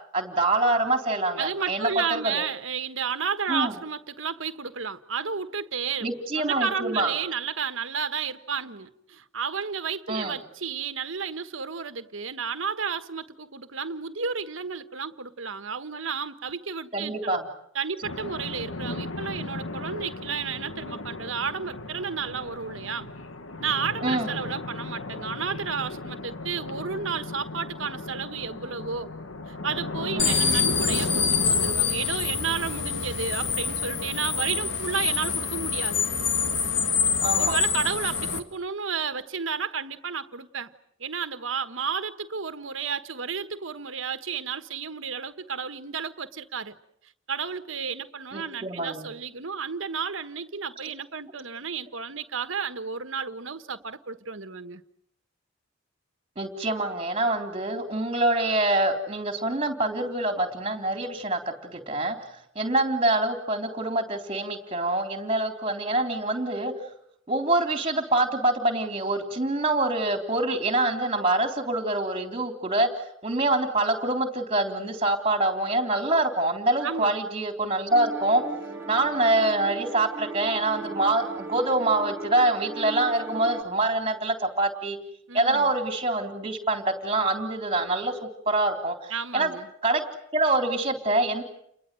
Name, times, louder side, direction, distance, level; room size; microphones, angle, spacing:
voice 1, 0.1-2.4 3.5-3.8 6.0-7.1 10.1-10.4 16.9-17.5 24.0-24.3 30.2-30.4 37.2-37.6 48.3-49.1 56.4-62.2 62.6-66.7 67.3-72.9 73.2-78.4 78.9-85.0 85.3-89.5 89.8-90.0 90.3-91.4, right 2 dB, 30° right, 3.7 m, -25 dB
voice 2, 1.4-6.1 6.4-17.3 17.7-23.1 23.6-29.1 29.5-36.1 37.4-40.7 41.0-46.8 47.3-54.8 76.8-77.1 85.3-85.7 89.1-89.7, right 6 dB, 75° right, 1.4 m, -32 dB
sound 1, 18.0-31.7, left 2 dB, 75° left, 1.5 m, -36 dB
sound 2, 30.2-38.4, left 6 dB, 60° left, 2.2 m, -26 dB
sound 3, 77.9-83.6, right 3 dB, 10° right, 2.6 m, -37 dB
30.0 x 22.5 x 7.8 m
head